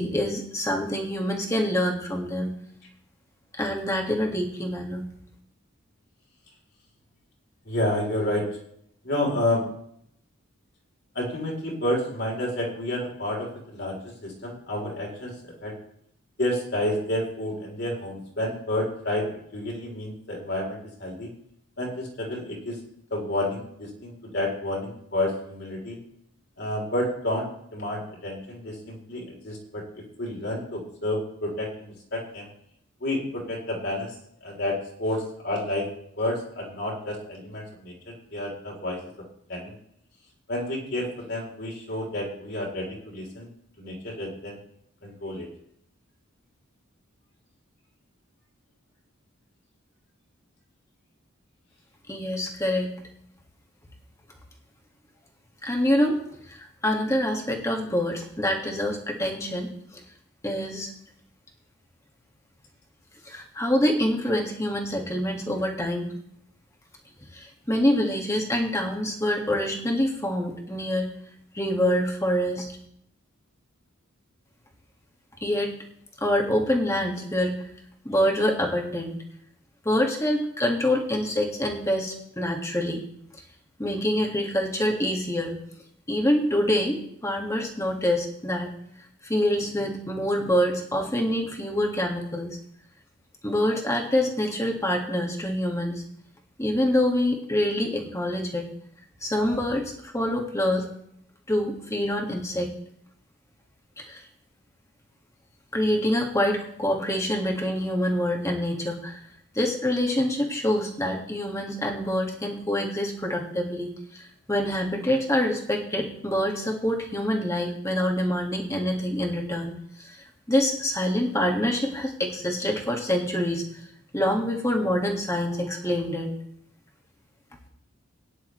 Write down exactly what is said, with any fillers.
is something humans can learn from them, and that in a deeply manner. Yeah, and you're right. You know, um, ultimately, birds remind us that we are a part of the larger system. Our actions affect their skies, their food, and their homes. When birds thrive, it usually means the environment is healthy. When they struggle, it is the warning. Listening to that warning requires humility. Uh, birds don't demand attention, they simply exist. But if we learn to observe, protect, and respect them, we protect the balance uh, that supports our life. Birds are not just elements of nature, they are the voices of the planet. When we care for them, we show that we are ready to listen to nature rather than control it. Yes, correct. And you know, another aspect of birds that deserves attention is how they influence human settlements over time. Many villages and towns were originally formed near river, forest, yet or open lands where birds were abundant. Birds help control insects and pests naturally, making agriculture easier. Even today, farmers notice that fields with more birds often need fewer chemicals. Birds act as natural partners to humans, even though we rarely acknowledge it. Some birds follow plows to feed on insects, creating a quiet cooperation between human work and nature. This relationship shows that humans and birds can coexist productively. When habitats are respected, birds support human life without demanding anything in return. This silent partnership has existed for centuries, long before modern science explained it.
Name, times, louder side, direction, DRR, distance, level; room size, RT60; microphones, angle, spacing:
voice 1, 0.0-2.5 3.5-5.0 52.1-52.9 55.6-56.2 56.5-59.7 60.4-60.9 63.3-66.2 67.3-71.1 71.5-72.7 75.4-75.7 76.2-77.5 78.0-79.2 79.9-83.0 83.8-85.5 86.1-88.7 89.2-92.6 93.4-96.0 96.6-98.6 99.2-100.9 101.5-102.7 104.0-104.2 105.7-109.2 109.6-120.2 120.5-123.6 124.1-126.3, left 1 dB, 15° left, 1 dB, 1.8 m, -26 dB
voice 2, 7.7-8.4 9.0-9.7 11.2-14.0 14.2-15.7 16.4-19.3 19.5-21.3 21.8-22.8 23.1-26.0 26.6-29.8 30.2-32.5 33.0-34.1 34.4-35.9 36.2-39.0 39.5-39.7 40.5-43.5 43.8-44.6 45.0-45.5, left 1 dB, 55° left, -1 dB, 3.6 m, -30 dB
17.0 x 10.0 x 3.2 m, 0.71 s
head